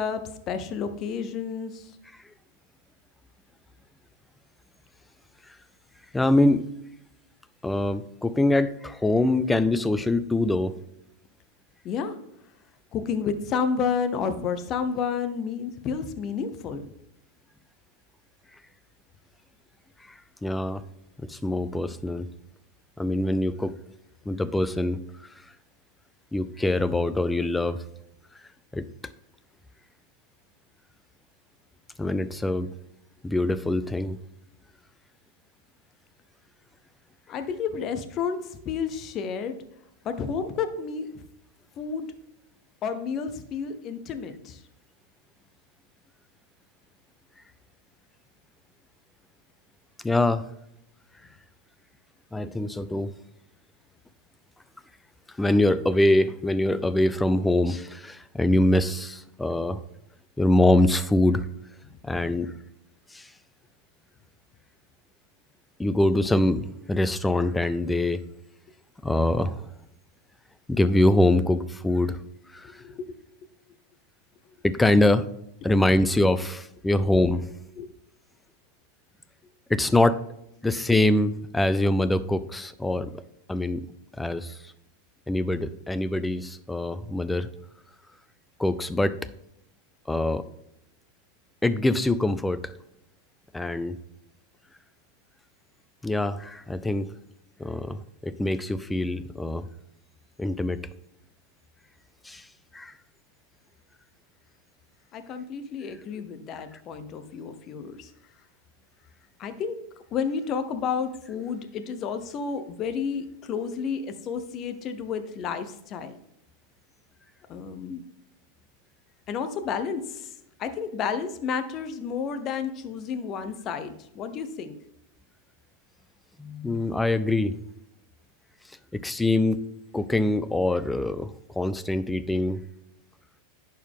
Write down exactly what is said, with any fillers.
up, special occasions. Yeah, I mean, uh, cooking at home can be social too, though. Yeah, cooking with someone or for someone means feels meaningful. Yeah, it's more personal. I mean, when you cook with the person you care about or you love, it. I mean, it's a beautiful thing. I believe restaurants feel shared, but home cooked me- food or meals feel intimate. Yeah, I think so too. When you're away, when you're away from home, and you miss uh, your mom's food, and you go to some restaurant and they uh, give you home cooked food, it kind of reminds you of your home. It's not the same as your mother cooks, or I mean, as anybody anybody's uh, mother cooks, but uh, it gives you comfort. And yeah, I think uh, it makes you feel uh, intimate. I completely agree with that point of view of yours. I think when we talk about food, it is also very closely associated with lifestyle, um, and also balance. I think balance matters more than choosing one side. What do you think? Mm, I agree. Extreme cooking or uh, constant eating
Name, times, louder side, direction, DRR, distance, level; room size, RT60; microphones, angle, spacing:
voice 1, 0.0-1.8 11.8-12.2 12.9-16.9 37.3-38.4 38.6-39.5 40.0-41.2 41.8-42.1 42.8-44.6 72.8-73.1 77.8-77.9 105.1-108.1 109.4-109.8 110.1-116.1 117.5-118.0 119.3-120.3 120.6-124.8, left 6 dB, 35° left, 9 dB, 0.9 m, -31 dB
voice 2, 6.1-6.7 7.6-10.8 20.4-20.8 21.2-22.3 23.0-23.7 24.3-25.0 26.3-27.8 28.7-28.9 32.0-32.7 33.2-34.2 50.0-50.4 52.3-53.2 55.4-59.8 60.4-61.5 62.0-62.5 63.1-63.3 65.8-68.3 69.0-69.6 70.7-72.2 72.5-72.7 74.6-75.2 75.6-77.5 79.7-80.2 80.6-83.1 83.5-83.9 84.2-84.6 85.3-87.5 88.6-89.2 90.1-90.4 91.6-92.7 93.5-94.0 96.0-97.1 97.6-99.7 100.4-100.8 102.2-102.5 102.7-102.9 126.4-127.6 128.9-129.7 129.9-132.6, left 1 dB, 5° left, 14 dB, 0.5 m, -24 dB
11.0 x 4.6 x 3.6 m, 0.81 s
supercardioid pair, 140°, 0 cm